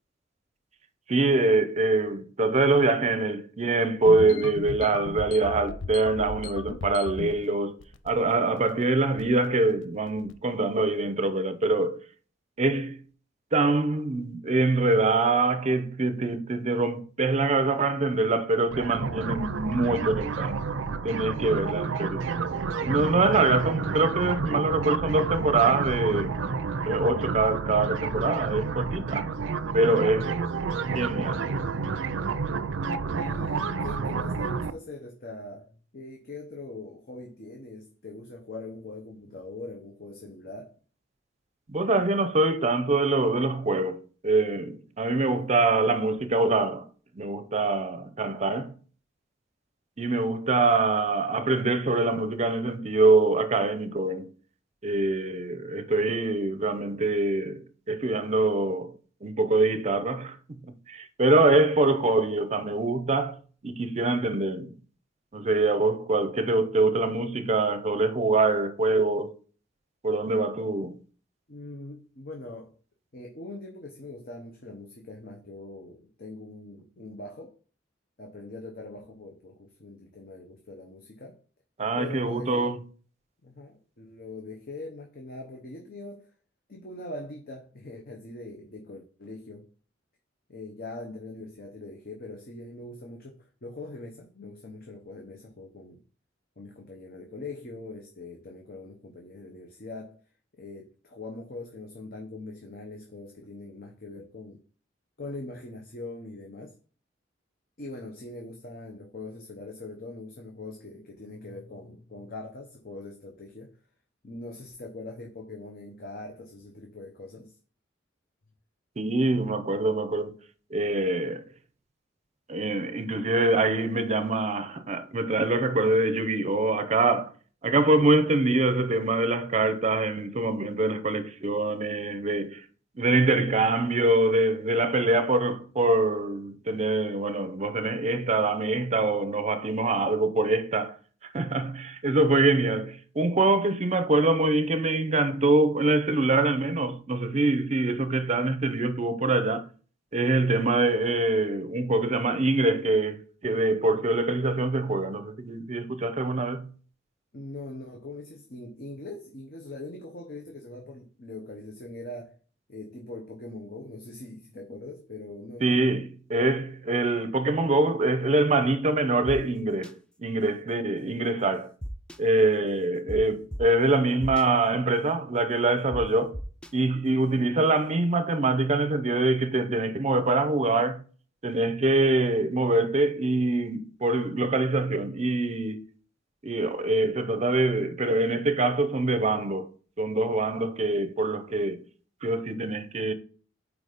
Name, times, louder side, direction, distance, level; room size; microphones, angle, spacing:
voice 1, 1.1-7.7 8.0-12.0 12.6-13.0 13.5-20.6 21.0-22.2 22.8-26.4 26.9-29.3 29.7-30.4 30.9-31.4 41.7-46.9 47.2-48.7 50.0-54.3 54.8-59.0 59.2-60.4 60.9-63.4 63.6-64.8 65.3-69.3 70.0-71.0 81.8-82.8 119.0-120.3 120.7-121.4 122.5-127.3 127.6-132.6 133.0-140.9 141.2-149.7 150.1-156.7 165.6-171.7 172.2-176.3 176.7-181.0 181.4-185.8 186.4-189.7 190.0-191.8 192.2-193.1, right 2 dB, 35° right, 0.6 m, -24 dB
sound 1, 4.1-7.3 7.8-8.3 8.6-8.8 9.2-9.5 10.1-10.3, left 4 dB, 70° left, 0.5 m, -36 dB
sick frogs, 18.7-34.7, right 5 dB, 80° right, 0.4 m, -30 dB
voice 2, 33.1-40.8 71.5-72.7 73.1-77.6 78.2-81.4 82.0-82.8 83.4-86.3 86.7-89.7 90.5-96.0 96.6-100.2 100.6-104.6 105.2-106.8 107.8-113.7 114.2-117.6 157.3-162.3 162.7-166.0, left 2 dB, 50° left, 0.9 m, -42 dB
sound 2, 169.3-169.4 169.8-169.9 171.8-172.2 173.1-173.2 173.5-173.6 174.2-174.4 175.9-176.0 176.3-176.7, equal, 5° left, 0.4 m, -35 dB
4.8 x 4.0 x 4.9 m
head